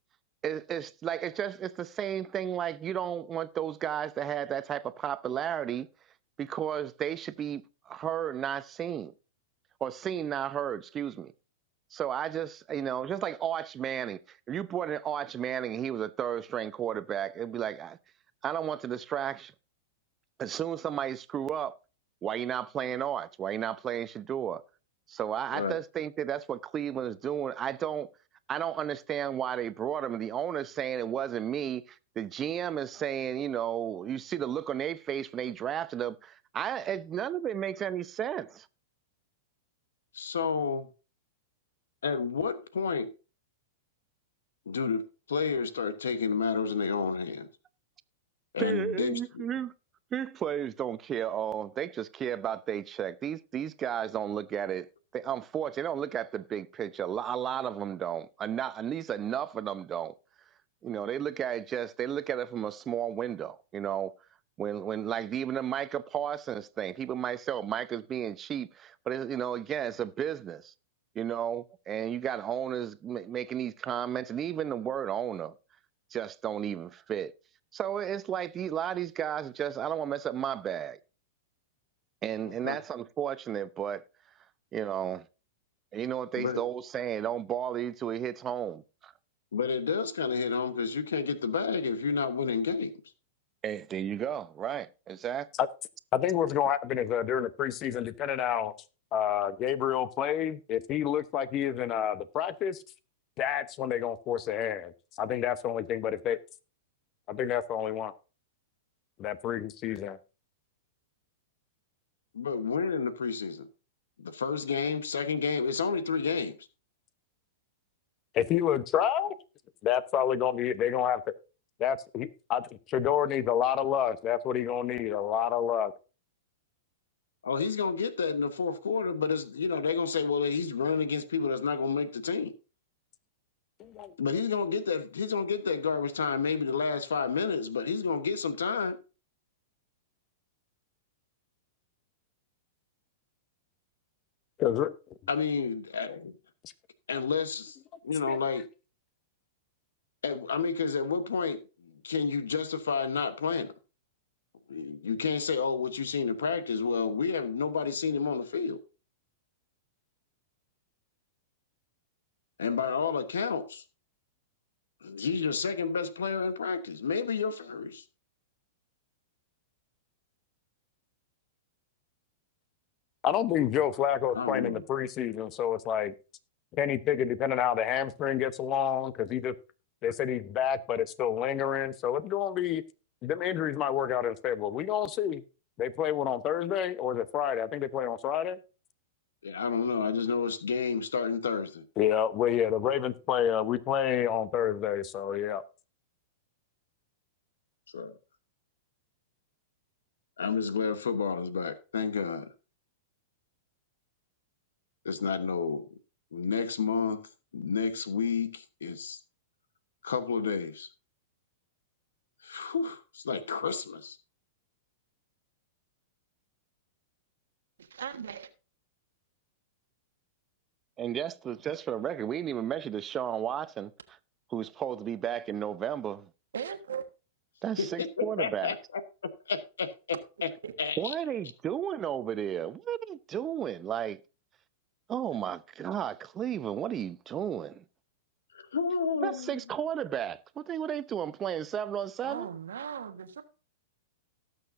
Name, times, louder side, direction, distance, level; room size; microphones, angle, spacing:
voice 1, 0.4-5.9 6.4-9.1 9.8-11.3 11.9-18.0 18.4-19.5 20.4-21.8 22.2-24.6 25.1-28.1 28.5-38.7 48.6-49.7 50.1-54.9 55.1-60.2 60.8-64.1 64.6-70.7 71.1-75.5 76.1-77.3 77.7-81.0 82.2-84.0 84.7-85.3 85.9-89.1 93.6-95.5 221.0-223.9 224.5-226.3 227.6-228.7 231.0-234.2 235.1-237.8 239.2-242.5, right 9 dB, 30° right, 0.8 m, -33 dB
voice 2, 40.1-40.9 42.0-43.1 44.7-47.5 48.5-49.4 82.6-82.8 86.4-86.6 89.5-92.9 112.3-113.7 114.2-116.6 127.4-132.5 134.2-139.0 145.3-146.4 147.1-147.8 148.0-148.7 150.2-153.7 154.7-158.8 162.6-163.8 165.0-168.0 174.3-174.8 189.4-191.9 197.9-198.1 200.4-202.5 205.0-205.9 206.3-207.3 207.5-209.2 210.0-210.9 212.4-214.2 227.8-230.5 230.8-231.1 238.5-239.6, left 5 dB, 80° left, 1.1 m, -30 dB
voice 3, 96.1-98.7 99.1-102.8 103.4-106.4 107.3-108.1 109.2-110.2 118.3-119.3 119.8-121.2 121.8-125.9 133.8-134.1 144.6-145.0 148.3-148.4 173.2-176.1 176.7-179.5 180.0-182.8 183.2-185.4 185.8-188.6 192.0-195.6, left 9 dB, 35° left, 0.9 m, -29 dB
voice 4, 217.8-218.5 226.5-227.1 230.6-230.7 242.2-243.4, right 8 dB, 80° right, 1.3 m, -38 dB
18.5 x 6.7 x 2.7 m
hypercardioid pair, 110°, 0 cm